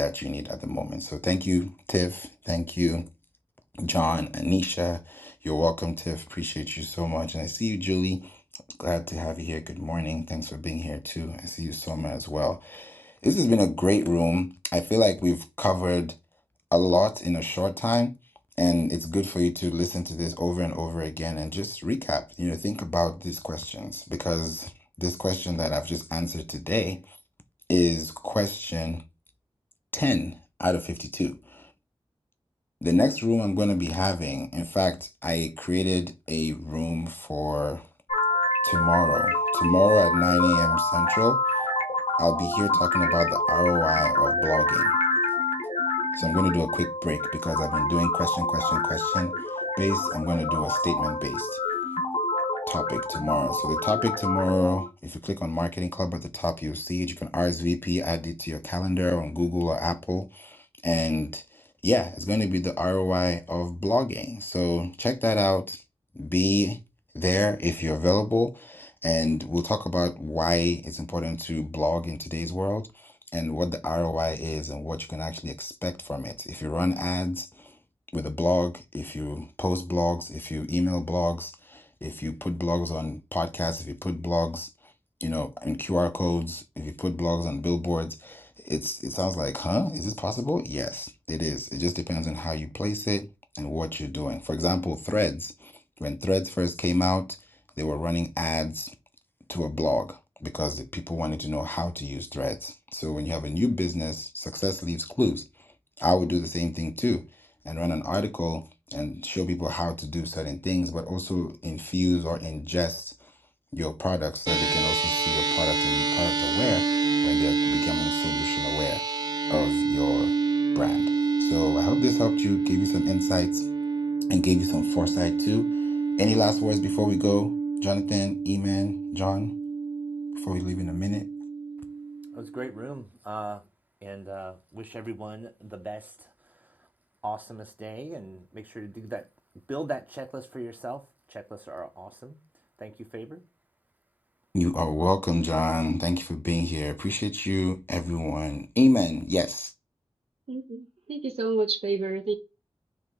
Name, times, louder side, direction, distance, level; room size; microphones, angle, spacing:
voice 1, 0.0-3.1 3.8-8.4 8.8-16.1 16.7-18.2 18.6-24.7 25.0-27.2 27.7-29.0 29.9-31.7 32.8-37.9 38.6-41.6 42.2-45.0 46.1-51.6 52.7-65.8 66.1-66.8 67.1-77.7 78.1-84.7 85.2-93.3 93.5-95.7 96.0-97.4 97.8-98.9 99.5-105.4 106.0-107.3 107.6-113.2 113.7-119.0 119.5-120.4 120.8-123.7 124.3-127.5 127.8-129.5 130.4-131.3 144.5-149.7, left 1 dB, 20° left, 0.5 m, -27 dB
sound 1, 38.1-54.9, left 2 dB, 75° left, 1.0 m, -26 dB
sound 2, 114.5-133.0, right 4 dB, 40° right, 0.4 m, -27 dB
voice 2, 132.3-133.7 134.0-136.8 137.2-139.3 139.7-142.4 142.8-143.4, right 1 dB, 15° right, 0.8 m, -38 dB
voice 3, 150.5-152.3, right 3 dB, 75° right, 0.9 m, -29 dB
4.8 x 3.0 x 3.7 m
wide cardioid pair, 90°, 10 cm